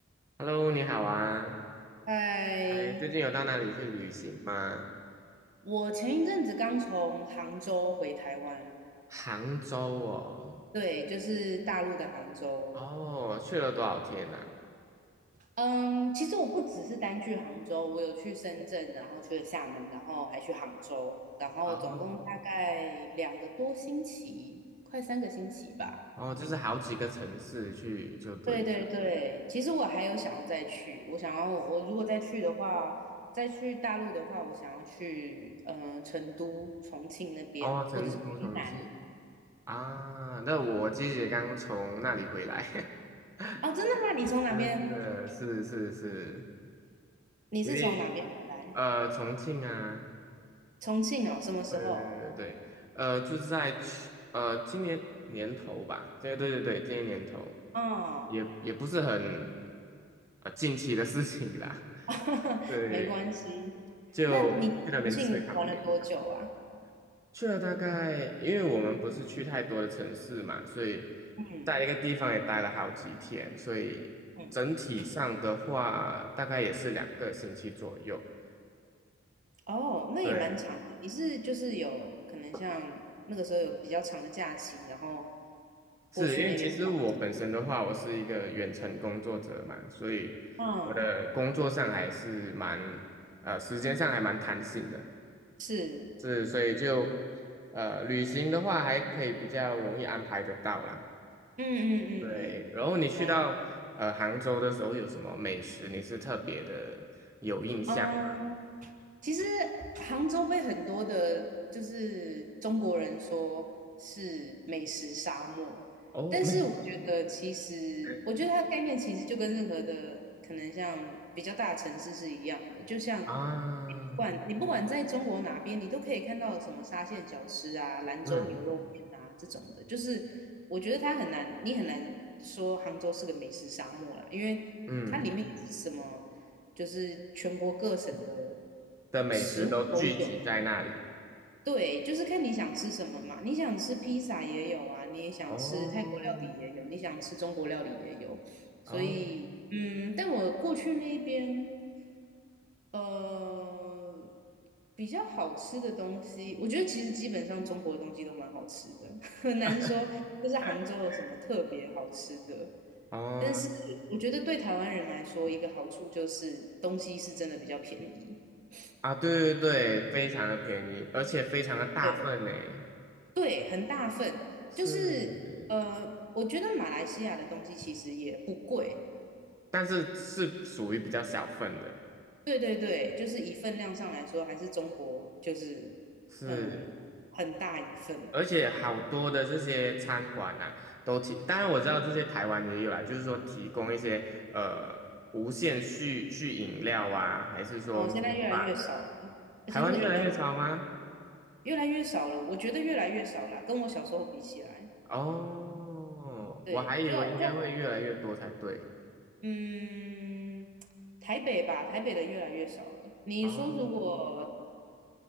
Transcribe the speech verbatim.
Hello，你好啊！哎，最近在有到哪里去旅行吗？我前一阵子刚从杭州回台湾，杭州哦，对，就是大陆的杭州。哦，去了多少天呐、嗯，其实我不只是单去杭州，我有去深圳，然后去了厦门，然后还去杭州，然后总共大哦，概两个多星期，快三个星期吧。哦，就是好几个城市去就对了。对对对，其实我还有想要再去，我想要我如果再去的话，再去大陆的话，我想要去呃成都、重庆那哦，边，或者是成都、重庆云南。啊，那我姐姐刚从那里回来，哦，真的吗？你从哪真边？的是是是，你因是从哪边回为来？呃，重庆啊，重庆哦，什么时对对对候？对，呃，就是在去呃今年年头吧，对对对对，今年年头。也哦，也不是很呃近期的事情啦。没关对，系。那就你去那边吃重庆玩了多烤面。久啊？去了大概，因为我们不是去太多的城市嘛，所以在一个嗯地方也待了好几天，所以整嗯。体上的话大概也是两个星期左右。哦，那也蛮长对，的。你是就是有可能像那个时候有比较长的假期，然后过是因为其去那边实我本身的话，我是一个远程工作者嘛，所以我的嗯，工作上还是蛮呃时间上还蛮弹性的。是，是，所以就呃，旅行的话还可以比较容易安排得到啦。嗯嗯对，然后你去嗯嗯。到哦呃杭州的时候，有什么美食你是特别的有印象吗？嗯，其实杭州被很多的，就是中国人说是美食沙漠，哦，但是我觉得其实，我觉得它的概念其实就跟任何的可能像比较大的城市是一样的，就像你不啊，管你不管在中国哪边，你都可以看到什么沙县小吃啊、兰州牛肉嗯，面啊这种的，就是我觉得它很难，你很难说杭州是个美食沙漠啦，因为它里面也是嗯，什么。就是全国各省的的美食食物都聚都有。集在那里。对，就是看你想吃什么嘛。你想吃披萨也有啊，你也想吃泰国料理哦，也有，你想吃中国料理也有。所哦，以，嗯，但我过去那边，呃，比较好吃的东西，我觉得其实基本上中国的东西都蛮好吃的，很难说就是杭州有什么特别好吃的。但是哦，我觉得对台湾人来说，一个好处就是东西是真的比较便宜。啊，对对对，非常的便宜，而且非常的大份呢。对，很大份，就是是，呃，我觉得马来西亚的东西其实也不贵。但是是属于比较小份的。对对对，就是以分量上来说，还是中国就是是，嗯很大一份。而且好多的这些餐馆啊，都提，当然我知道这些台湾也有啦，就是说提供一些呃无限续续饮料啊，还是说哦，现在米越来越少饭啊。了，而且台那个饮料湾越来越少吗？越来越少了，我觉得越来越少了，跟我小时候比起来。哦，我还对，以为应该就就会越来越多才对。嗯，台北吧，台北的越来越少了。你说如哦，果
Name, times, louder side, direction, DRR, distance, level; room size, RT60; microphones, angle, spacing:
voice 1, 0.4-1.6 2.7-4.9 9.1-10.6 12.7-14.4 21.7-22.0 26.2-28.6 37.6-38.9 39.7-42.9 43.4-43.6 44.5-46.4 47.6-48.0 48.7-50.1 51.7-54.1 54.3-55.0 55.3-57.5 58.3-59.5 60.4-62.1 62.7-63.1 64.1-65.8 67.3-71.0 71.7-74.1 74.5-78.2 80.2-80.5 82.5-82.6 86.1-90.3 90.8-93.0 93.4-95.0 96.2-97.1 97.7-101.0 102.2-103.6 104.0-107.0 107.4-108.3 116.1-116.6 118.0-118.2 123.3-124.2 128.2-128.5 134.9-135.2 139.1-141.0 145.5-146.5 148.9-149.3 159.6-159.9 160.6-160.7 161.1-161.3 163.1-163.6 169.0-172.8 174.8-175.6 179.7-181.9 186.3-186.9 188.3-195.0 195.3-198.2 198.5-198.9 199.7-200.8 205.1-208.9 213.4-213.8, right 1 dB, 15° right, 5 dB, 1.4 m, -33 dB
voice 2, 2.1-3.0 5.6-8.7 10.7-12.8 15.6-24.6 24.9-26.0 28.5-33.0 33.3-38.9 43.6-44.9 47.5-48.8 50.8-52.1 57.7-58.3 62.1-63.8 64.3-64.7 65.0-66.5 71.4-71.8 74.4-74.6 79.7-83.0 83.3-85.3 86.2-86.9 90.6-91.1 95.6-96.1 101.6-102.7 103.1-103.4 107.9-108.9 109.2-111.5 111.7-113.7 114.0-115.8 116.3-123.3 124.2-128.8 129.1-130.3 130.7-132.1 132.4-134.6 135.1-136.2 136.8-138.6 139.3-140.3 141.6-149.5 149.7-151.7 152.9-154.4 155.0-160.1 160.4-162.7 163.4-168.4 168.7-168.9 172.0-172.2 173.4-174.4 174.8-175.3 175.7-179.0 182.5-185.9 186.4-186.9 187.3-188.3 197.9-199.4 199.7-200.4 200.8-200.9 201.6-204.9 206.7-207.5 209.4-210.7 211.2-214.5, right 2 dB, 40° right, 6 dB, 1.5 m, -34 dB
24.5 x 20.0 x 5.4 m, 2.2 s
head